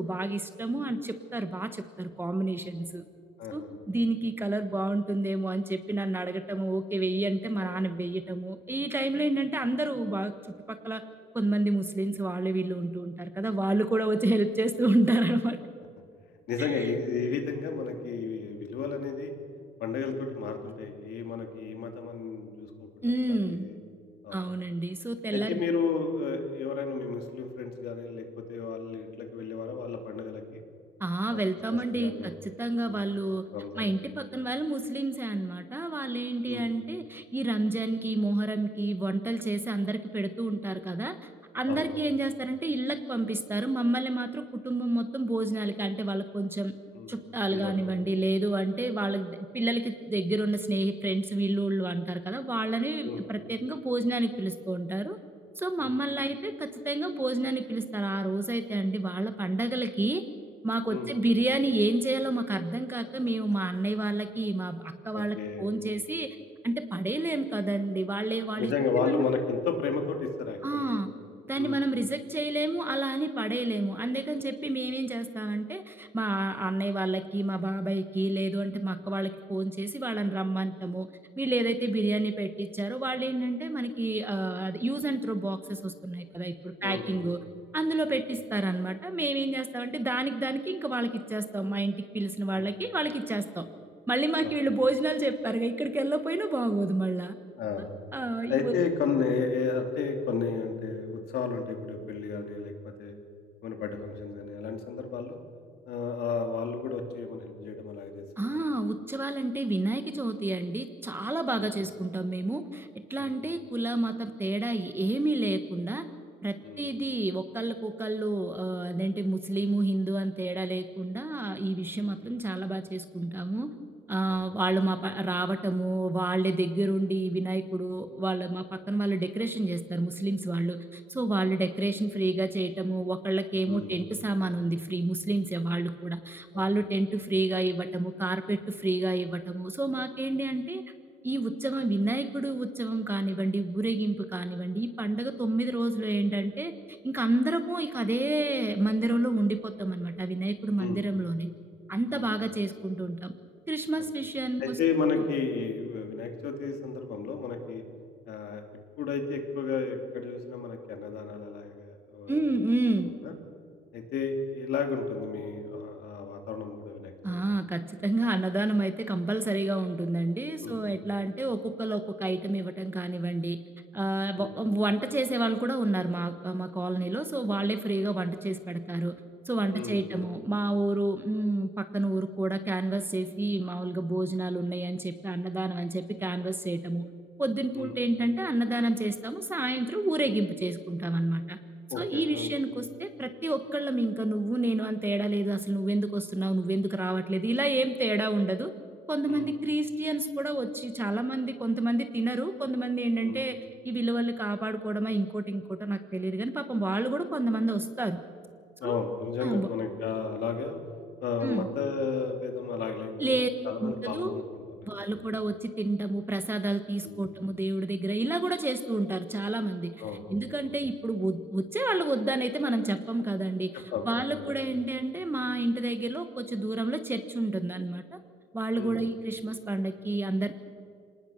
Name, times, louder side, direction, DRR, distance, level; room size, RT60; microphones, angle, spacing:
voice 1, 0.0-3.0 3.5-10.3 10.7-11.0 11.3-15.6 16.6-16.8 23.0-23.7 24.3-25.6 31.0-33.5 33.8-41.2 41.5-46.7 47.1-55.2 55.6-60.2 60.6-66.4 66.6-69.2 70.6-71.1 71.5-81.1 81.4-87.4 87.7-93.7 94.1-97.4 98.1-98.7 108.4-116.1 116.4-123.7 124.1-140.8 141.2-146.7 147.0-151.5 151.9-153.3 153.7-154.8 162.3-163.1 167.2-173.6 173.9-187.1 187.4-191.6 191.9-198.7 199.1-203.6 203.8-208.2 208.8-209.0 209.4-209.7 211.4-211.7 213.2-213.5 213.8-214.4 214.9-228.0 228.5-230.5, right 2 dB, 15° right, 9 dB, 1.4 m, -29 dB
voice 2, 3.4-3.7 7.6-7.8 16.5-19.3 19.8-23.1 23.5-23.7 24.2-24.4 25.3-30.6 31.3-31.4 31.9-32.3 32.8-33.0 33.5-33.9 36.5-36.7 41.7-41.8 46.9-47.2 47.5-47.8 53.0-53.4 55.8-55.9 60.9-61.1 63.2-63.3 65.1-65.6 68.6-70.9 71.6-71.8 86.8-87.3 88.1-88.2 92.5-92.7 94.4-94.5 97.6-97.9 98.5-103.1 103.6-105.4 105.9-108.2 111.5-111.7 113.2-113.3 116.6-116.8 122.0-122.1 124.3-124.4 133.6-134.0 136.5-136.6 150.8-151.0 152.1-152.3 154.0-154.1 154.6-157.8 158.3-158.6 159.0-162.4 163.0-163.3 163.9-167.4 170.6-170.9 174.3-174.7 179.7-180.3 187.7-187.9 191.9-192.5 199.3-199.5 203.2-203.4 208.8-210.8 211.2-213.3 213.6-215.2 217.0-217.2 220.0-220.2 220.6-220.7 223.7-224.6 228.8-229.0, left 5 dB, 70° left, 4 dB, 3.0 m, -33 dB
26.0 x 19.5 x 6.6 m, 2.2 s
cardioid pair, 110°, 17 cm